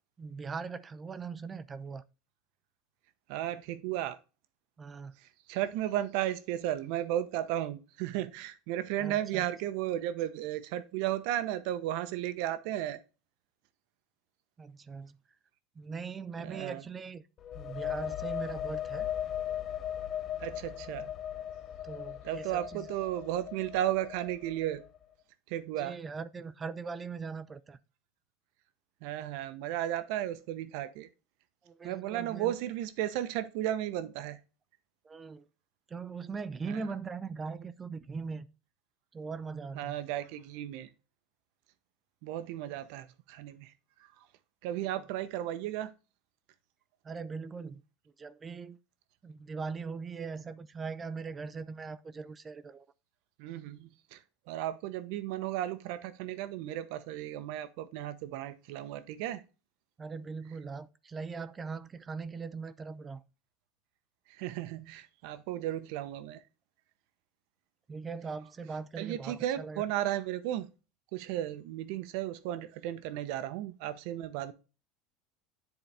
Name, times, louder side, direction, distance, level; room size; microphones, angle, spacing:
voice 1, 0.2-2.0 4.8-5.1 9.0-9.5 14.6-15.2 15.8-17.2 17.5-19.1 21.8-22.9 25.8-27.8 31.6-32.5 35.0-35.5 35.9-38.5 39.1-40.0 47.0-47.8 48.2-48.8 49.2-52.9 60.0-63.2 67.9-69.8, right 5 dB, 25° right, 0.5 m, -40 dB
voice 2, 3.3-4.2 5.2-13.0 16.4-16.8 20.4-21.1 22.2-24.8 25.5-26.0 29.0-31.1 31.8-34.4 36.7-36.8 39.7-40.9 42.2-43.7 44.0-44.1 44.6-45.9 53.4-59.4 64.3-66.4 69.0-70.7 71.1-74.5, right 12 dB, 70° right, 0.8 m, -34 dB
sound 1, 17.4-25.0, left 10 dB, 40° left, 0.6 m, -38 dB
10.0 x 3.8 x 3.4 m
supercardioid pair, 115°, 0 cm